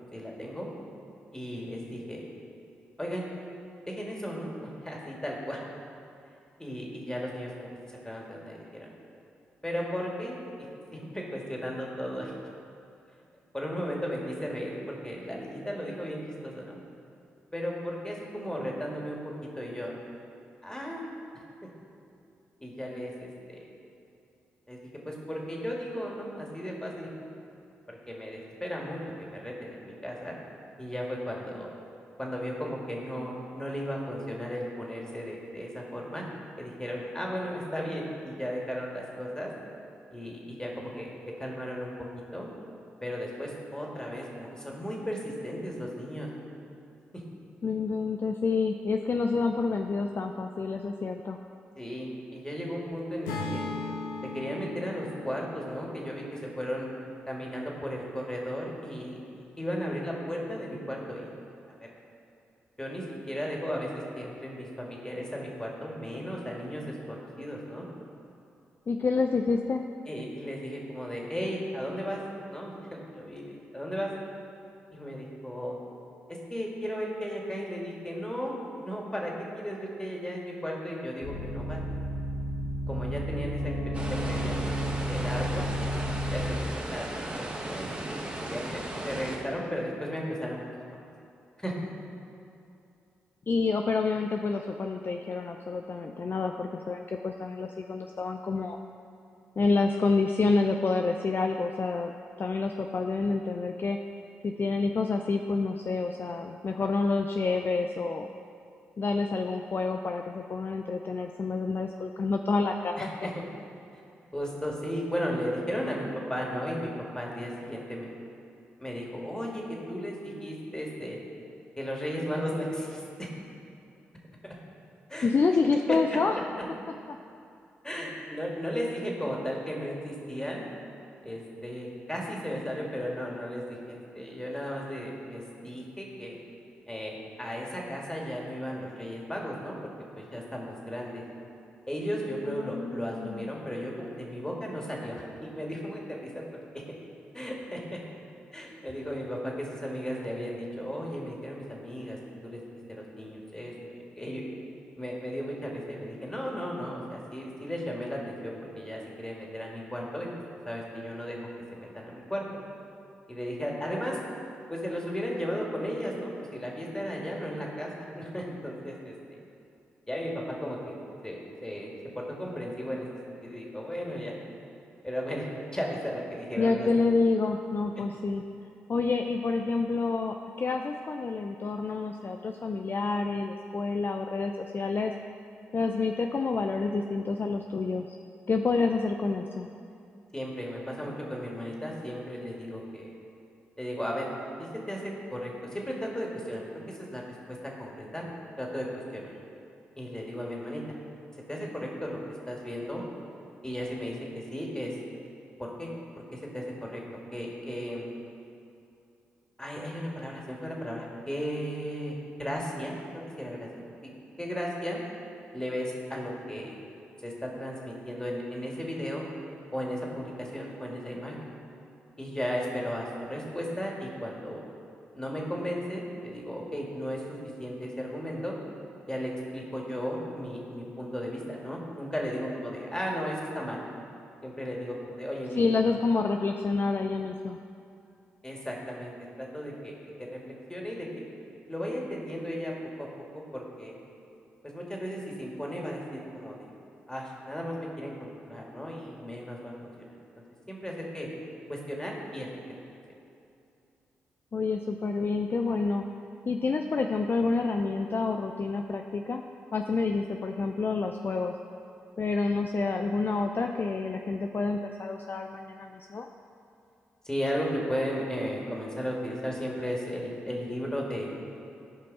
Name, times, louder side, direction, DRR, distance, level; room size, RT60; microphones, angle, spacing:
voice 1, 0.1-0.7 1.3-2.2 3.0-3.3 3.9-4.5 4.8-5.6 6.6-7.7 8.0-8.9 9.6-10.3 10.9-12.3 13.5-16.8 17.5-19.2 19.6-19.9 20.6-21.0 21.3-21.4 22.6-23.7 24.7-24.8 25.0-27.1 27.9-30.3 30.8-31.7 32.2-36.2 36.6-39.5 40.1-41.1 41.4-41.9 42.3-42.5 43.0-46.3 47.1-47.2 51.8-53.7 54.3-56.9 57.3-61.3 61.7-61.9 62.8-67.8 70.1-72.2 72.5-74.1 74.9-75.8 76.3-78.5 78.8-81.8 82.9-84.7 85.1-85.7 86.3-87.9 88.4-90.6 91.6-91.7 113.0-113.3 114.3-118.1 118.8-119.6 119.9-121.2 121.8-123.3 124.4-124.5 125.1-125.3 125.9-126.2 127.8-130.6 131.2-136.4 136.9-141.2 141.9-146.8 147.3-148.0 148.5-152.2 152.4-152.6 152.9-154.5 155.0-160.3 160.7-161.4 161.7-162.4 163.3-164.2 164.7-169.1 170.1-170.9 171.2-174.3 175.0-176.9 190.3-193.1 193.8-194.3 194.6-197.2 197.5-198.3 198.6-198.9 199.1-199.3 200.0-200.8 201.5-202.2 202.5-203.0 203.6-204.9 205.6-205.9 206.3-207.0 207.3-208.1 209.6-213.7 214.0-214.1 214.4-215.0 215.5-216.8 217.2-219.2 219.7-221.4 222.2-224.6 225.1-228.5 229.0-233.8 234.4-235.6 238.4-241.1 241.7-242.7 243.0-243.1 243.3-243.9 244.6-246.7 247.1-250.2 250.7-251.3 251.7-252.5 267.2-271.5, equal, 15° left, -2 dB, 2.4 m, -35 dB
voice 2, 47.6-51.4 68.9-69.8 93.5-98.8 99.6-104.0 104.4-108.3 109.0-113.3 125.2-126.3 127.1-127.2 142.5-143.5 176.6-178.4 178.9-185.1 185.7-188.2 188.5-189.7 235.6-237.6 254.5-256.0 256.5-259.4 259.7-261.5 262.2-266.3, left 4 dB, 45° left, 4 dB, 0.4 m, -28 dB
Acoustic guitar / Strum, 53.3-57.5, left 3 dB, 90° left, 0.7 m, -38 dB
sound 1, 81.2-86.5, equal, 70° left, 1.0 m, -32 dB
sound 2, 83.9-89.4, right 1 dB, 25° right, 2.1 m, -36 dB
14.5 x 5.2 x 4.2 m, 2.6 s
hypercardioid pair, 40°, 5 cm